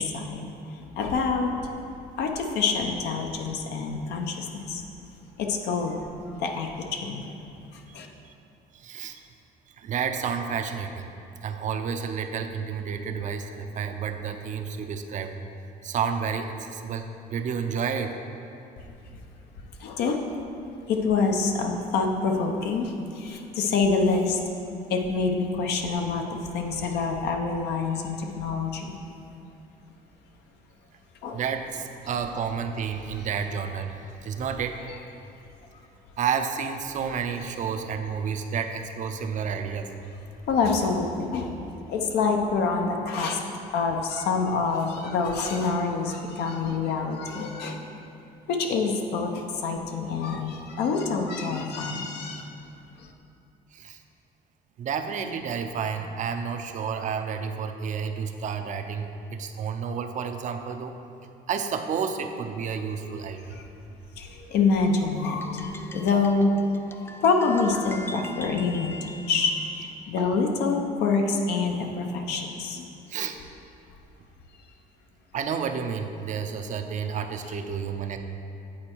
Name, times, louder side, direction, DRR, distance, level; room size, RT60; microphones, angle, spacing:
voice 1, 0.0-1.5 2.2-4.8 5.4-6.0 6.4-7.3 7.7-8.1 19.8-20.2 20.9-24.4 24.9-28.9 31.2-31.4 40.5-41.6 41.9-43.5 43.7-47.8 48.5-52.5 53.0-53.1 63.5-63.7 64.1-66.5 67.2-72.9, left 4 dB, 75° left, 3 dB, 0.7 m, -26 dB
voice 2, 8.7-9.2 9.8-11.1 11.4-15.3 15.8-18.2 31.3-34.8 36.2-39.9 53.7-54.0 54.8-61.0 61.5-63.6 70.2-70.3 73.1-73.4 75.3-78.2, right 6 dB, 50° right, 7 dB, 0.5 m, -30 dB
sound 1, 65.2-70.0, left 1 dB, 15° left, 0.3 m, -42 dB
8.6 x 4.3 x 4.6 m, 2.8 s
cardioid pair, 110°, 17 cm